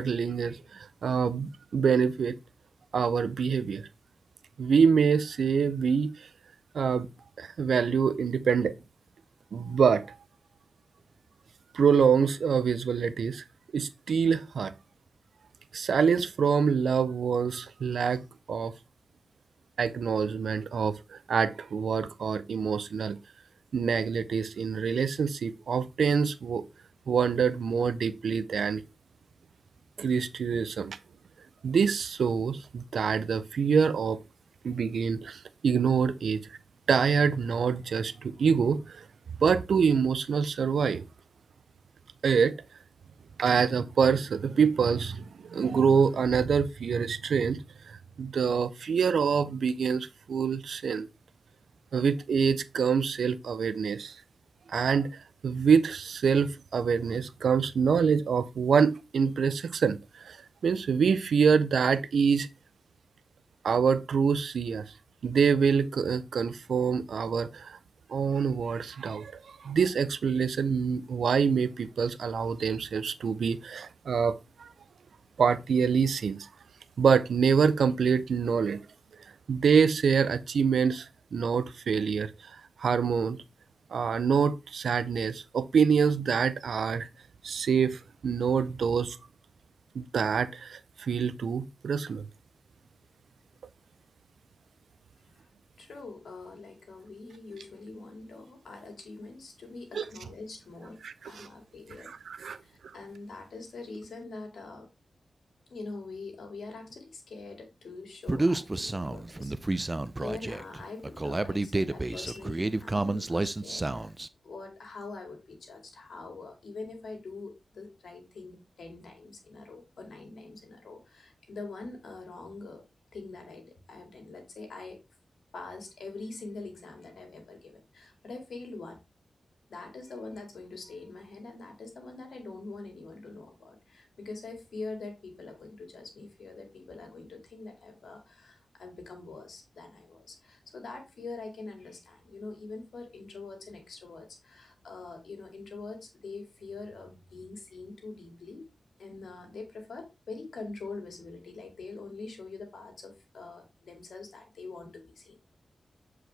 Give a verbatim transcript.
linger uh, benefit our behavior. We may say we uh, value independence, but prolongs uh, visualities still hurt. Silence from loved ones, lack of acknowledgement of at work or emotional neglect is in relationship often w- wondered more deeply than criticism. This shows that the fear of being ignored is tied not just to ego but to emotional survival. Yet, as a person, people grow another fear strength, the fear of begins full sin. With age comes self-awareness, and with self-awareness comes knowledge of one imperfection. Means we fear that is our true seers. They will c- confirm our own words doubt. This explanation why may people allow themselves to be uh, partially seen, but never complete knowledge. They share achievements, not failure, hormones, uh, not sadness, opinions that are safe, not those that feel too personal. True, uh, like uh, we usually want uh, our achievements to be acknowledged more than our failure, and that is the reason that uh, you know we uh, we are actually scared to show our Produced with true sound from the progress. Free Sound Even uh, Project, I a would uh, collaborative say that database of personally, Creative I Commons don't licensed care sounds. what how I would be judged. How uh, even if I do the right thing ten times in a row or nine times in a row, the one uh, wrong uh, thing that I did, I have done. Let's say I passed every single exam that I've ever given, but I failed one. That is the one that's going to stay in my head, and that is the one that I don't want anyone to know about, because I fear that people are going to judge me, fear that people are going to think that I've uh, I've become worse than I was. So that fear I can understand. You know, even for introverts and extroverts, uh, you know, introverts, they fear uh, being seen too deeply, and uh, they prefer very controlled visibility. Like they'll only show you the parts of uh, themselves that they want to be seen.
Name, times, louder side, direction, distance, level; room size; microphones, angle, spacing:
voice 1, 0.0-2.3 2.9-3.8 4.6-6.1 6.7-7.1 7.4-8.7 9.5-10.2 11.7-13.4 13.7-14.7 15.7-18.2 18.5-18.7 19.8-23.2 23.7-26.6 27.1-28.8 30.0-31.0 31.6-34.2 34.6-36.4 36.9-39.0 39.4-41.0 42.2-42.5 43.4-51.1 51.9-54.2 54.7-55.1 55.4-60.0 60.2-60.4 60.6-62.5 63.6-64.8 65.2-67.8 68.1-74.7 75.4-76.5 77.0-78.8 79.5-83.4 83.9-87.1 87.4-89.2 89.9-92.2 99.9-100.0 101.0-101.5 102.1-102.6, right 6 dB, 80° right, 0.5 m, -26 dB
voice 2, 95.8-102.1 102.6-104.9 105.7-114.1 114.4-122.8 123.1-125.0 125.5-129.0 129.7-148.6 149.0-155.5, left 3 dB, 80° left, 2.4 m, -44 dB
Human voice, 108.3-114.3, right 2 dB, 30° right, 0.6 m, -30 dB
7.8 x 4.8 x 3.4 m
cardioid pair, 50°, 0 cm